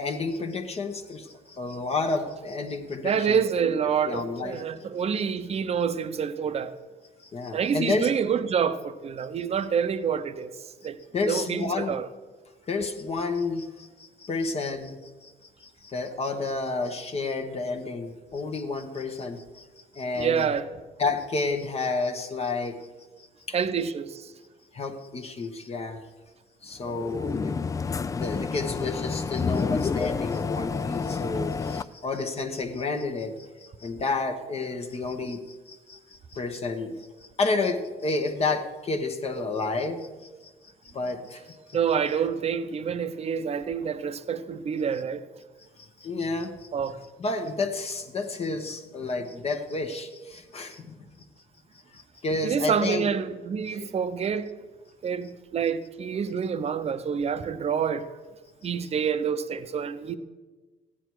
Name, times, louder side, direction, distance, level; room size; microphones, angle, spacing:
voice 1, 0.0-3.7 4.1-4.6 7.2-8.1 11.1-11.9 12.7-15.3 15.6-19.7 19.9-20.5 21.0-22.9 23.2-23.6 24.7-26.0 26.6-27.5 28.1-40.5 40.8-41.8 45.8-46.7 47.2-50.9 51.9-53.1 53.7-53.9, left 3 dB, 35° left, 1.2 m, -31 dB
voice 2, 3.0-6.7 7.5-10.5 10.8-11.0 11.3-12.1 20.2-20.8 23.5-24.3 41.7-45.2 46.7-47.0 52.4-54.5 55.0-58.1 58.6-60.2, right 7 dB, 40° right, 0.8 m, -27 dB
sound 1, 26.8-31.8, left 5 dB, 20° left, 0.3 m, -29 dB
15.0 x 10.0 x 4.7 m
cardioid pair, 110°, 17 cm